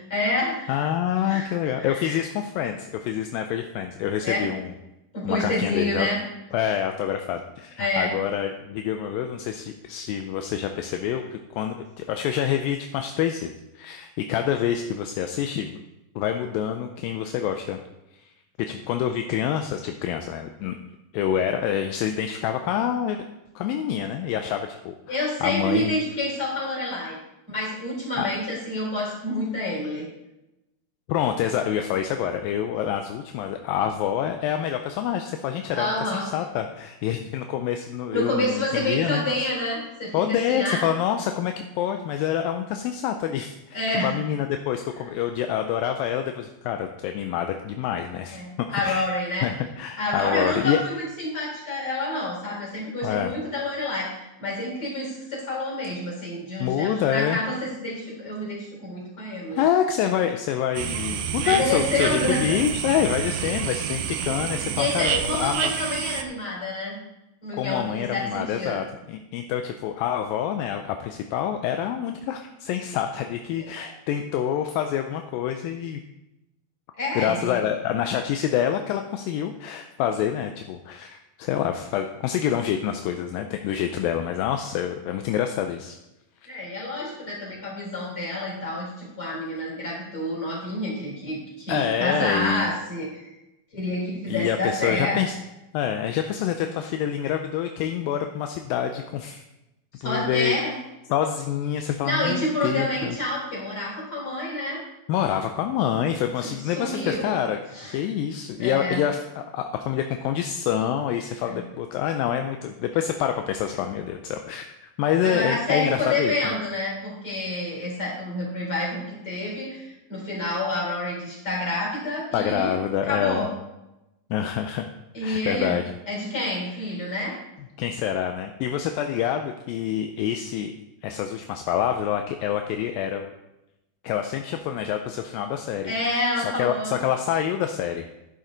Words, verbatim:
É. Ah, que legal. Eu fiz isso com Friends. Eu fiz isso na época de Friends. Eu recebi É. um, Um uma cartinha deles posterzinho, né? é, autografada. É. Agora, diga uma coisa, não sei se, se você já percebeu, que quando. Eu acho que eu já revi tipo umas três vezes. E cada vez que você assiste, vai mudando quem você gosta. Porque, tipo, quando eu vi criança, tipo, criança, né? Eu era. A gente se identificava com a, com a menininha, né? E achava, tipo, Eu a sempre me mãe. identifiquei só com a Lorelai, mas ultimamente, Ah, assim, eu gosto muito da Emily. pronto, exa- eu ia falar isso agora. Eu, nas últimas, a avó é é a melhor personagem. Você fala, gente, ela é muito Aham. sensata. E a gente no começo não- No eu não começo você meio entendia, que né? odeia, né? Você fica assim, Odeia, que você fala, ah, nossa, como é que pode? Mas era a única sensata ali. Tipo, a é, menina depois que eu, come- eu odi- adorava ela, depois, cara, tu é mimada demais, né? a Rory, né? A A Rory eu Rory. nunca fui E, muito simpática a ela, não, sabe? Eu sempre gostei muito é, da Lorelai. Mas é incrível isso que você falou mesmo, assim, de uns tempos muda, pra cá é. você se identifica. Eu me identifico muito com a Emily. É que você vai, você vai mudando seu, seu jeito Crescendo, de né? vir, é, vai descendo, vai se identificando, aí você E fala, aí também, cara, como mãe a, também era animada, né? Em como a mãe algum era certo mimada, sentido. exato. E- Então, tipo, a avó, né, a, a principal, era a única sensata ali que tentou fazer alguma coisa e É, graças a e ela, na chatice dela, que ela conseguiu fazer, né, tipo, sei lá, fa- conseguiram um jeito nas coisas, né, tem- do jeito dela, mas nossa, é, é muito engraçado isso. É, e é lógico, né, também com a visão dela e tal, de tipo, a menina engravidou novinha, que, que queria que É, e, casasse, queria que e fizesse a dar pessoa já certo. pensa, é, já pensou você ter tua filha ali engravidou e quer ir embora pra uma cidade com, tipo, Só é, é. sozinha, você fala, Não, e meu de Deus do programa em céu. tchau, porque morava com a mãe, né? Morava com a mãe, foi conseguir. Depois você pensa, Sumiu. cara, que isso? E a, e a, É, a- a família com condição, aí você fala, depois, ah, não, é muito. Depois você para pra pensar, você fala, meu Deus do céu. Mas Agora a é, é série ficou engraçado isso, né? devendo, né? Porque esse, o revival que teve, no final a Rory diz que tá grávida Tá e grávida, acabou. é. E Verdade. é de quem? Filho, né? Quem será, né? E você tá ligado que esse, essas últimas palavras, ela, que- ela queria, era que ela sempre tinha planejado para ser o final da série. É, ela Só que ela, só que falou. ela saiu da série.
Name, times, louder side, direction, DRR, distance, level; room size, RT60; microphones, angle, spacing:
voice 1, 0.1-0.9 1.2-2.2 4.2-4.5 5.1-6.2 7.8-8.1 25.1-27.2 27.5-30.0 35.7-36.2 38.1-40.9 43.7-44.1 48.3-49.4 50.0-59.6 61.4-62.4 64.7-67.0 67.4-68.8 73.8-73.9 77.0-77.6 86.5-93.3 93.7-95.2 99.9-100.7 102.0-104.8 106.6-107.3 107.7-108.0 108.6-109.0 111.4-111.6 115.2-122.8 123.1-123.5 125.1-125.8 126.1-127.4 135.8-137.0, left 2 dB, 25° left, -5 dB, 4.8 m, -28 dB
voice 2, 0.7-4.7 5.3-6.1 6.5-15.8 16.2-17.8 18.2-18.3 18.6-20.8 21.1-23.2 23.6-25.9 28.2-28.3 31.1-39.2 40.1-49.1 49.4-50.8 53.0-53.3 56.6-57.4 59.5-65.7 67.6-76.0 77.1-86.0 91.7-92.7 94.3-95.4 95.7-99.4 100.0-100.5 101.1-103.2 105.1-107.6 107.9-116.3 122.3-123.5 124.3-124.9 125.2-125.8 127.8-130.7 131.0-133.3 134.0-138.1, left 10 dB, 80° left, 6 dB, 2.3 m, -27 dB
sound 1, 60.8-66.2, right 9 dB, 80° right, 2.5 m, -28 dB
11.0 x 10.5 x 3.9 m, 0.93 s
omnidirectional pair, 4.3 m